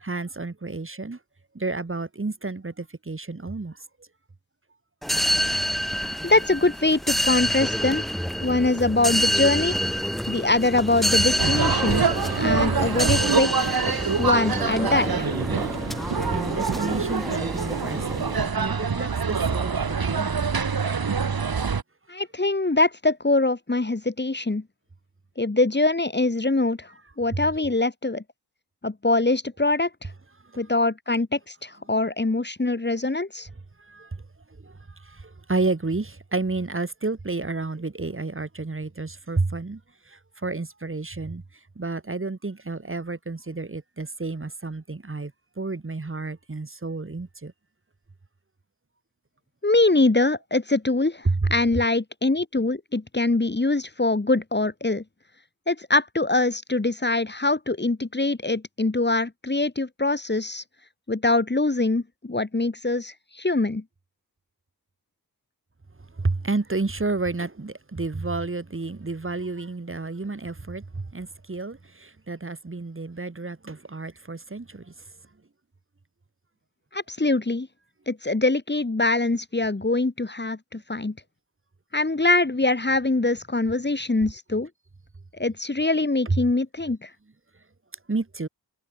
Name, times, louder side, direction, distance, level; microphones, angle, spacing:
voice 1, 0.0-1.2 1.5-3.8 16.0-20.5 27.3-27.4 30.4-30.6 33.8-34.3 34.6-39.8 40.1-41.4 41.8-45.3 45.6-47.5 51.2-51.5 66.1-74.9 86.3-86.4 88.1-88.5, right 3 dB, 30° right, 2.5 m, -30 dB
sound 1, 5.0-18.5, equal, ahead, 0.6 m, -27 dB
voice 2, 6.2-8.1 8.4-9.8 10.3-12.0 12.4-13.7 14.2-15.3 22.1-24.6 25.4-26.9 27.2-28.2 28.8-30.1 30.6-33.5 49.6-55.0 55.7-60.6 61.1-63.8 76.9-77.7 78.1-81.1 81.9-84.7 85.4-87.1, left 2 dB, 25° left, 2.3 m, -23 dB
sound 2, 11.4-21.8, right 5 dB, 65° right, 2.6 m, -25 dB
wide cardioid pair, 85°, 39 cm